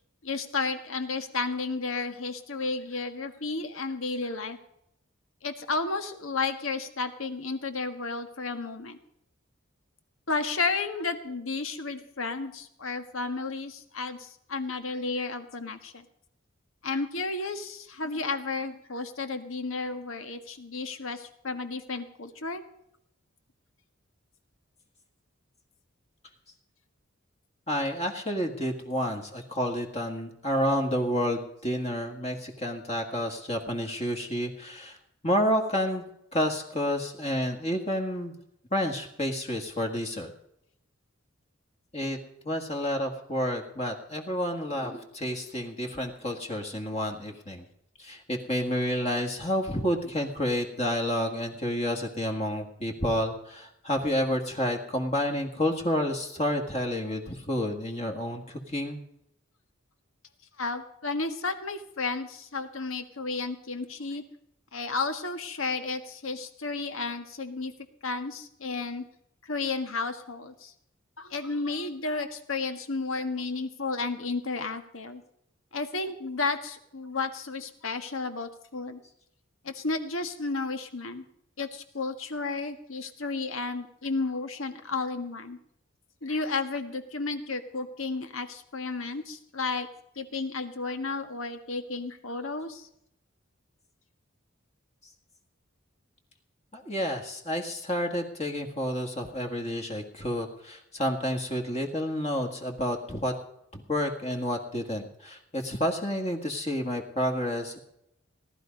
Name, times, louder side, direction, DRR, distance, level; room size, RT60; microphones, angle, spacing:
voice 1, 0.2-4.6 5.4-9.0 10.3-16.0 16.8-22.6 60.6-64.2 64.7-67.7 68.0-69.1 69.4-70.7 71.2-75.2 75.7-79.0 79.6-81.2 81.6-85.6 86.2-89.9 90.1-92.9, left 3 dB, 80° left, 8 dB, 1.6 m, -32 dB
voice 2, 27.7-35.0 35.2-36.0 36.3-38.3 38.7-40.3 41.9-42.2 42.4-47.6 48.0-59.0 96.7-103.3 103.7-107.8, equal, 30° left, 3 dB, 1.8 m, -30 dB
18.0 x 12.0 x 5.3 m, 0.77 s
head